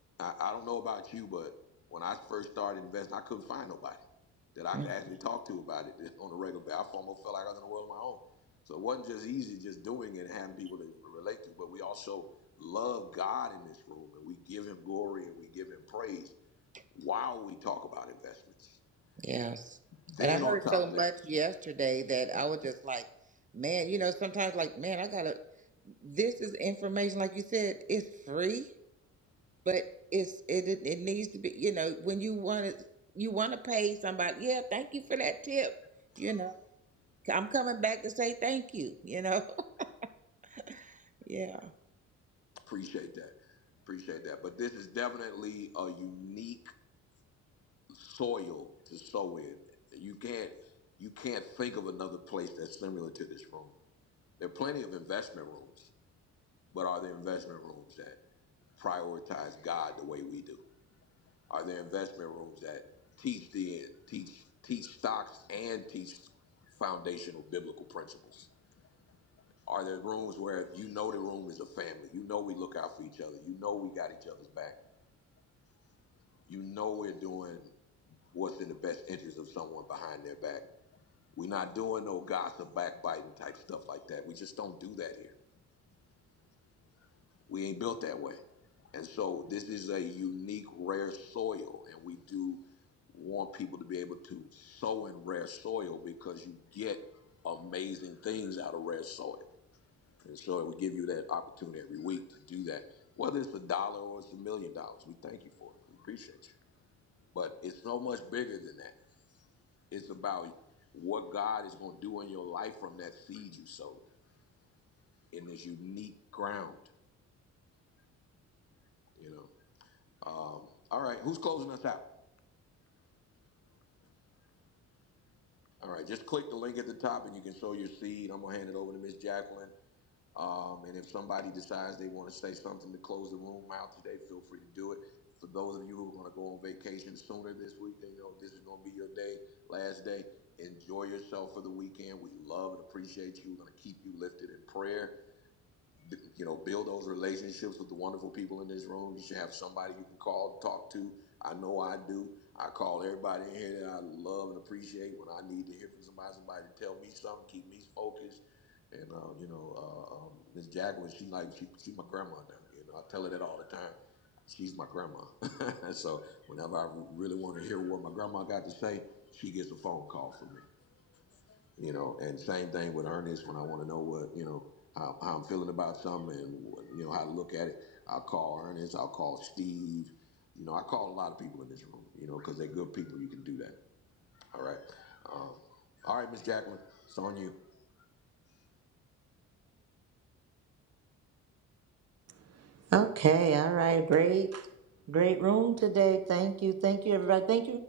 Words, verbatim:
I, I don't know about you, but when I first started investing, I couldn't find nobody that I could mm-hmm. actually talk to about it on a regular basis. I almost felt like I was in the world of my own. So it wasn't just easy just doing it and having people to relate to, but we also love God in this room, and we give him glory and we give him praise while we talk about investments. Yes. And I heard so much yesterday that I was just like, man, you know, sometimes like, man, I gotta, this is information, like you said, it's free, but it's it it, it needs to be, you know, when you want to, you want to pay somebody, yeah, thank you for that tip, you know. I'm coming back to say thank you, you know. Yeah. Appreciate that. Appreciate that. But this is definitely a unique soil to sow in. You can't you can't think of another place that's similar to this room. There are plenty of investment rooms, but are there investment rooms that prioritize God the way we do? Are there investment rooms that teach the teach teach stocks and teach foundational biblical principles? Are there rooms where you know the room is a family? You know we look out for each other. You know we got each other's back. You know we're doing what's in the best interest of someone behind their back. We're not doing no gossip, backbiting type stuff like that. We just don't do that here. We ain't built that way. And so this is a unique, rare soil, and we do want people to be able to sow in rare soil because you get amazing things out of rare soil. And so we give you that opportunity every week to do that. Whether it's a dollar or it's a million dollars, we thank you for it. We appreciate you. But it's so much bigger than that. It's about what God is going to do in your life from that seed you sowed in this unique ground. You know. Um, all right, who's closing us out? All right, just click the link at the top and you can sow your seed. I'm going to hand it over to Miss Jacqueline. Um, and if somebody decides they want to say something to close the room out today, feel free to do it. For those of you who are going to go on vacation sooner this week, they know this is going to be your day, last day. Enjoy yourself for the weekend. We love and appreciate you. We're going to keep you lifted in prayer. You know, build those relationships with the wonderful people in this room. You should have somebody you can call and talk to. I know I do. I call everybody in here that I love and appreciate when I need to hear from somebody, somebody to tell me something, keep me focused. And, uh, you know, uh, um, Miss Jacqueline, she like, she, she's my grandma now. You know, I tell her that all the time. She's my grandma. So whenever I really want to hear what my grandma got to say, she gets a phone call from me. You know, and same thing with Ernest when I want to know what, you know, how, how I'm feeling about something and, you know, how to look at it. I'll call Ernest. I'll call Steve. You know, I call a lot of people in this room, you know, because they're good people. You can do that. All right. Um, all right, Miss Jacqueline, it's on you. Okay, all right, great, great room today. Thank you, thank you, everybody. Thank you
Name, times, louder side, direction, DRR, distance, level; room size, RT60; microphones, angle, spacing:
voice 1, 0.2-1.5 1.9-4.0 4.6-8.2 8.7-12.2 12.6-16.3 16.9-18.8 20.1-21.1 22.3-22.4 36.2-36.4 42.7-43.3 43.9-46.6 47.9-49.6 49.9-50.5 51.0-53.7 54.4-55.9 56.7-58.2 58.8-60.6 61.5-62.8 63.2-66.3 66.8-68.5 69.7-74.7 76.5-77.7 78.3-80.7 81.4-85.3 87.5-88.4 88.9-92.6 93.1-97.0 97.4-99.5 100.2-106.5 107.3-108.9 109.9-110.5 110.9-114.0 115.3-116.8 119.2-119.5 119.8-119.9 120.2-122.0 125.8-129.7 130.3-135.0 135.4-139.4 139.7-140.3 140.6-145.1 146.0-151.1 151.4-158.4 158.9-164.0 164.5-169.0 169.3-170.7 171.5-174.6 174.9-180.1 180.5-183.8 184.3-187.5, left 7 dB, 50° left, 12 dB, 1.1 m, -39 dB
voice 2, 19.2-19.8 20.2-23.0 23.5-25.4 26.0-28.7 29.7-32.8 33.2-35.7 36.2-36.5 37.2-39.5 39.8-39.9 40.5-41.0 41.3-41.7, right 4 dB, 25° right, 13 dB, 0.7 m, -33 dB
voice 3, 192.9-194.7 195.1-197.8, right 7 dB, 55° right, 11 dB, 1.2 m, -27 dB
11.0 x 6.4 x 6.5 m, 0.84 s
cardioid pair, 90°, 30 cm